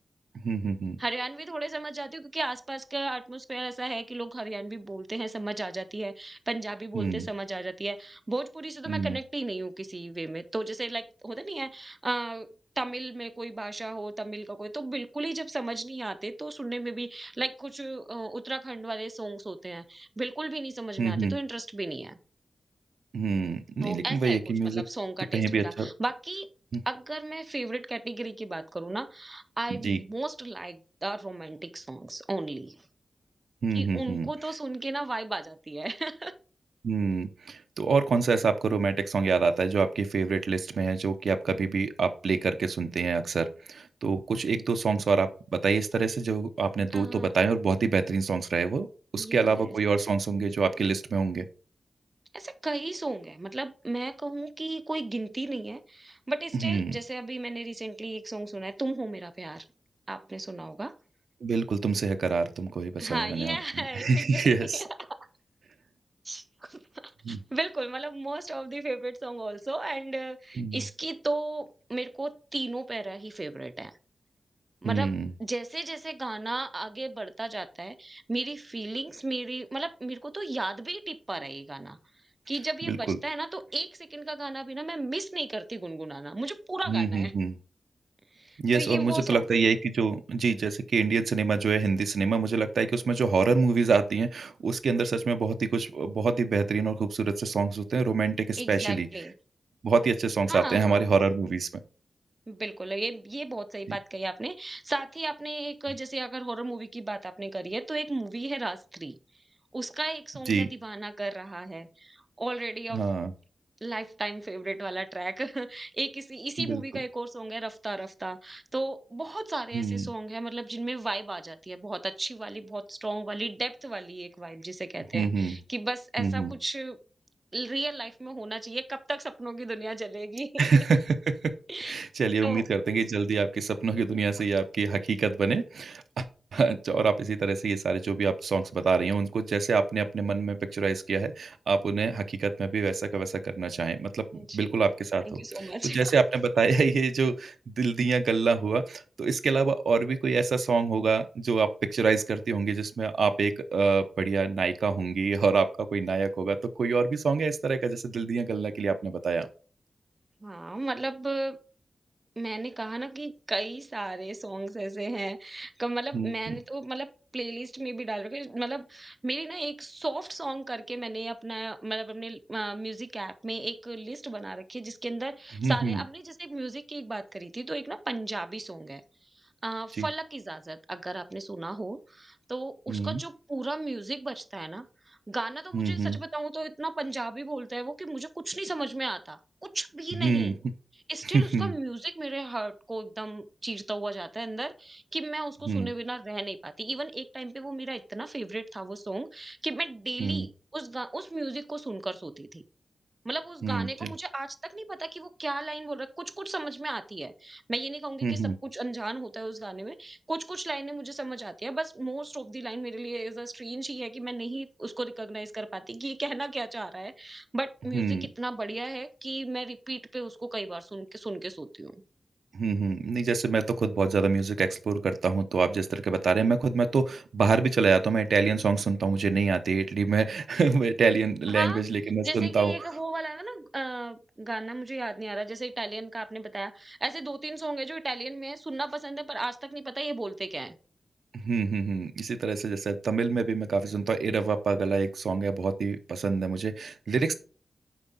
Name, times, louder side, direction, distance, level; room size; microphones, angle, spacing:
voice 1, 0.4-1.0 6.9-7.3 8.9-9.2 21.0-21.4 23.1-24.8 25.3-25.9 26.7-26.8 29.7-30.0 33.6-34.3 36.8-48.9 49.1-51.5 56.6-57.0 61.4-64.8 67.2-67.4 70.6-70.8 74.8-75.3 82.9-83.2 86.9-87.6 88.6-99.1 99.8-101.7 103.9-104.0 110.5-110.7 112.9-113.3 116.6-116.8 119.7-120.1 125.1-125.6 126.2-126.5 130.6-131.5 131.8-136.3 136.5-144.3 144.5-159.5 166.1-166.5 175.6-176.0 180.0-180.1 182.9-183.2 185.7-186.2 190.1-190.5 191.3-191.7 195.7-195.9 200.2-200.5 203.6-204.1 208.2-208.6 217.9-218.3 222.5-233.0 241.4-247.3, right 5 dB, 85° right, 0.6 m, -26 dB
voice 2, 1.0-12.5 12.8-22.2 23.8-26.5 26.9-32.9 33.7-36.4 46.9-47.3 49.2-49.8 52.3-59.7 60.1-60.9 63.0-64.9 66.2-73.9 74.8-75.1 75.4-82.0 82.5-87.3 88.3-89.5 98.6-99.3 100.5-101.1 102.5-109.2 109.7-113.0 113.8-127.0 127.5-130.8 131.7-132.1 132.4-132.6 134.1-134.2 144.3-144.7 145.2-146.1 160.4-161.6 162.4-179.0 179.4-190.6 191.1-202.6 203.2-222.0 231.5-231.8 232.2-240.8, right 2 dB, 30° right, 0.5 m, -35 dB
7.1 x 4.7 x 4.0 m
wide cardioid pair, 95°, 0 cm